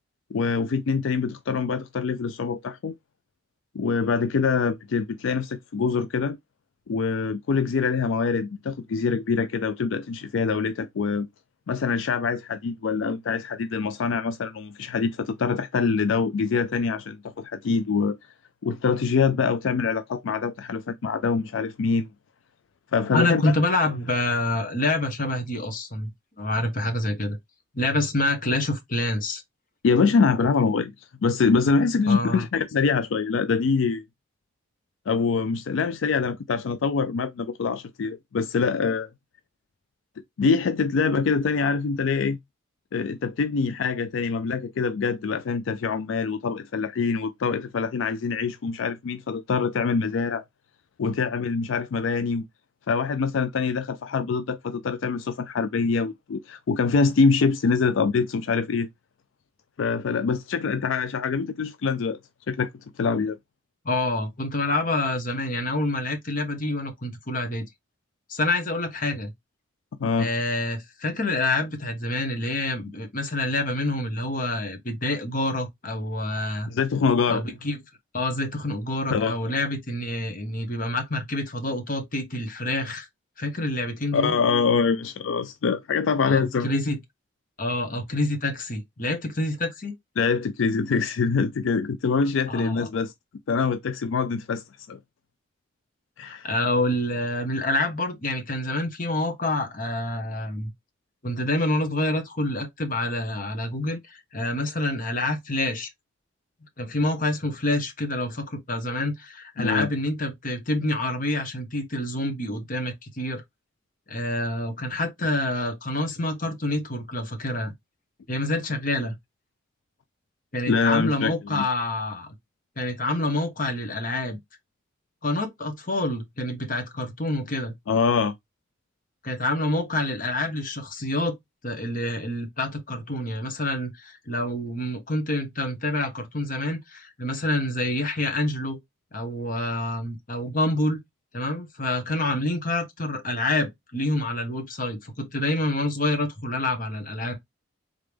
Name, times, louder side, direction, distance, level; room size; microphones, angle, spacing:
voice 1, 0.3-2.9 3.7-6.4 6.9-11.3 11.7-18.2 18.6-22.1 22.9-23.6 29.8-30.9 31.2-34.0 35.1-39.1 40.4-42.4 42.9-50.4 51.0-52.5 52.9-58.9 59.8-62.2 62.5-62.7 63.0-63.4 70.0-70.3 76.7-77.4 79.1-79.5 84.1-86.7 90.2-93.1 93.5-95.0 96.2-96.5 109.6-109.9 120.7-121.6 127.9-128.3, left 5 dB, 75° left, 0.4 m, -24 dB
voice 2, 23.1-26.1 26.4-27.4 27.7-29.4 32.1-32.4 63.8-67.7 68.3-69.3 70.2-76.7 77.3-77.8 78.1-83.1 83.4-84.4 86.2-87.0 87.6-89.9 92.5-92.8 96.3-100.7 101.2-105.9 106.8-113.4 114.1-117.7 118.3-119.1 120.5-122.3 122.8-124.4 125.2-127.7 129.2-131.4 131.6-138.8 139.1-141.0 141.3-147.3, left 2 dB, 45° left, 1.2 m, -27 dB
3.8 x 3.5 x 3.3 m
head